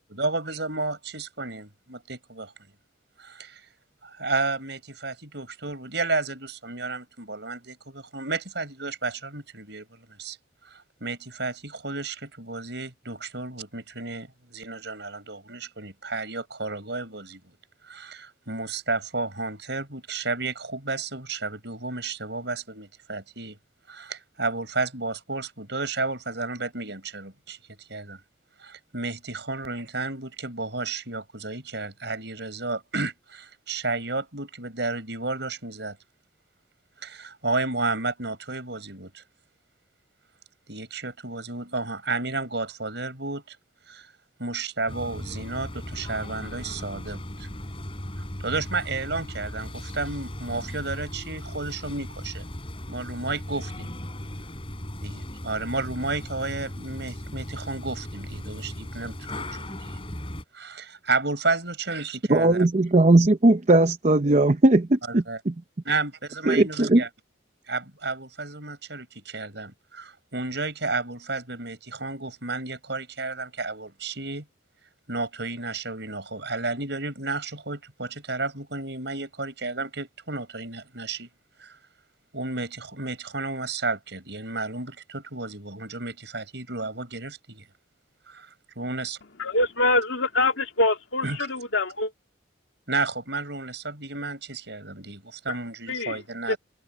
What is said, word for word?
خود آقا بذار ما چیز کنیم، ما دکو بخونیم. مهدی فتحی دکتر بود. یه لحظه دوستان میارمتون بالا، من دکو بخونم. مهدی فتحی داداش بچه‌ها رو میتونی بیاری بالا؟ مرسی. مهدی فتحی خودش که تو بازی دکتر بود، میتونی زینا جان الان داغونش کنی. پریا کاراگاه بازی بود. مصطفی هانتر بود که شب یک خوب بسته بود، شب دوم اشتباه بست به مهدی فتحی. ابوالفضل باسپورس بود. داداش ابوالفضل الان بهت میگم چرا کیکت کردم. مهدی خان روینتن بود که باهاش یاکوزایی کرد. علیرضا شیاد بود که به در و دیوار داشت میزد. آقای محمد ناتوی بازی بود. دیگه کیا تو بازی بود؟ آها امیرم گادفادر بود. مجتبی و زینا دو تا شهروندای ساده بود. داداش من اعلام کردم، گفتم مافیا داره چی خودشو میکشه. ما رو مایک گفتیم دیگه. آره ما رو مایک آقای مهدی خان گفتیم دیگه. داداش دیگه نمیتونم چون دیگه. ابوالفضل رو چرا کی کردم؟ شانسی خوب دست داد یا آره. نه بذار من اینو بگم. ابوالفضل رو من چرا کی کردم؟ اونجایی که ابوالفضل به مهدی خان گفت من یه کاری کردم که ابوالفضل ناتویی نشه و اینا. خب علنی داری نقش خودت تو پاچه طرف میکنی. من یه کاری کردم که تو ناتویی نشی. اون مهدی خ... مهدی خان هم سلب کرد. یعنی معلوم بود که تو تو بازی با اونجا مهدی فتحی رو هوا گرفت دیگه. رو اون اس... من از روز قبلش بازپرس شده بودم. نه خب من رو اون حساب دیگه من چیز کردم دیگه، گفتم اونجوری فایده نداره.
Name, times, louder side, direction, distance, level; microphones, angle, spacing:
voice 1, 0.1-2.5 3.2-3.7 4.0-10.4 10.7-17.4 17.9-23.6 23.9-28.2 28.6-36.0 37.0-39.2 40.7-43.6 43.9-44.1 44.4-47.5 48.4-52.4 52.9-53.9 55.0-60.0 60.5-62.6 65.1-65.4 65.8-67.1 67.7-74.5 75.1-81.3 81.6-81.7 82.3-87.6 88.8-89.2 91.2-91.5 92.9-96.6, right 3 dB, 65° right, 6.0 m, -32 dB
sound 1, 44.9-60.4, left 1 dB, 30° left, 3.6 m, -37 dB
voice 2, 62.3-65.5 66.5-67.0, right 2 dB, 35° right, 0.7 m, -19 dB
voice 3, 89.4-92.1 95.9-96.2 96.5-96.6, left 2 dB, 80° left, 2.3 m, -24 dB
head